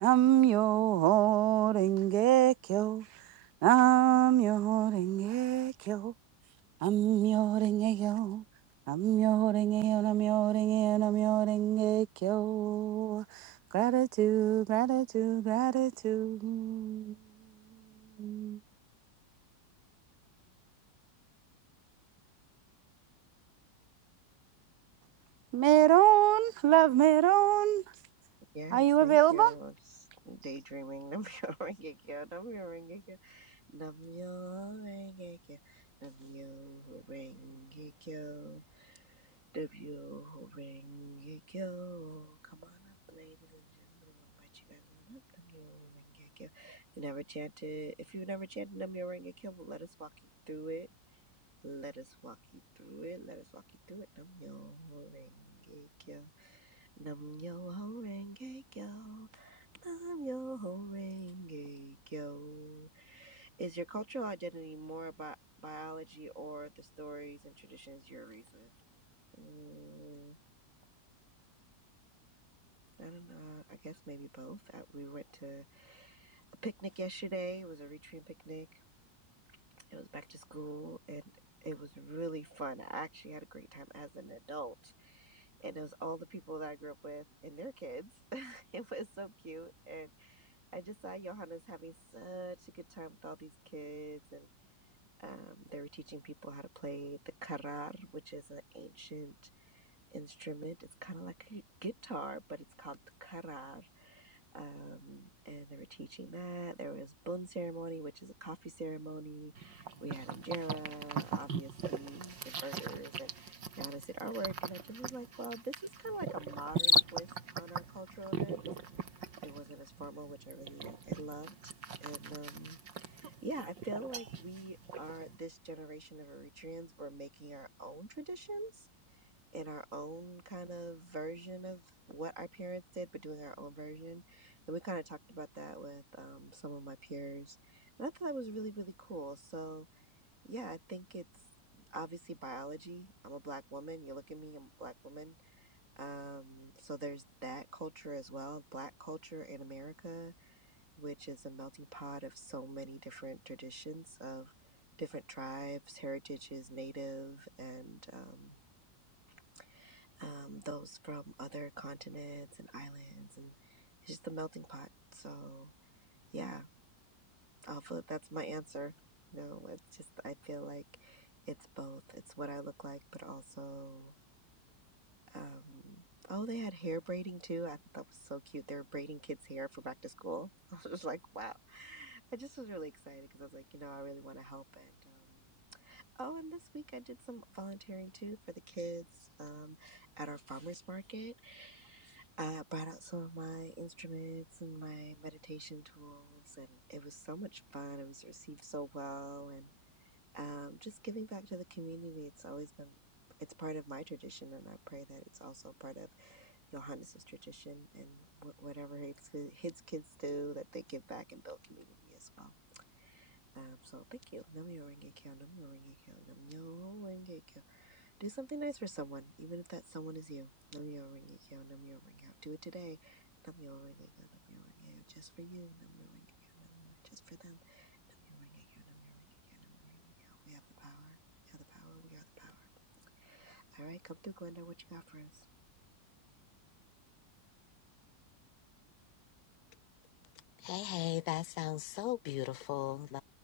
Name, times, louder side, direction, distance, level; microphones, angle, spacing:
voice 1, 0.0-3.1 3.6-6.1 6.8-8.4 8.9-17.2 18.2-18.6 25.5-27.8 28.7-29.5, right 14 dB, 70° right, 1.2 m, -26 dB
voice 2, 28.5-29.8 30.3-50.1 50.5-50.9 51.6-53.6 53.9-65.4 65.6-68.7 69.4-70.4 73.0-78.8 79.9-81.3 81.6-94.5 95.2-99.4 99.7-117.3 117.5-118.6 119.4-121.7 122.0-128.9 129.5-139.9 140.4-141.3 141.9-145.7 146.0-150.7 151.0-154.5 155.0-158.6 159.6-165.7 166.3-166.7 167.6-168.9 169.3-174.1 175.3-185.5 185.8-199.7 200.3-203.0 203.4-212.5 213.0-226.3 226.5-231.2 231.5-232.7 233.2-235.5, right 2 dB, 45° right, 5.9 m, -45 dB
sound 1, 109.5-126.5, left 3 dB, 30° left, 2.2 m, -42 dB
sound 2, 109.6-125.4, right 6 dB, 85° right, 2.8 m, -42 dB
voice 3, 240.6-243.2, left 16 dB, 70° left, 1.0 m, -37 dB
omnidirectional pair, 1.9 m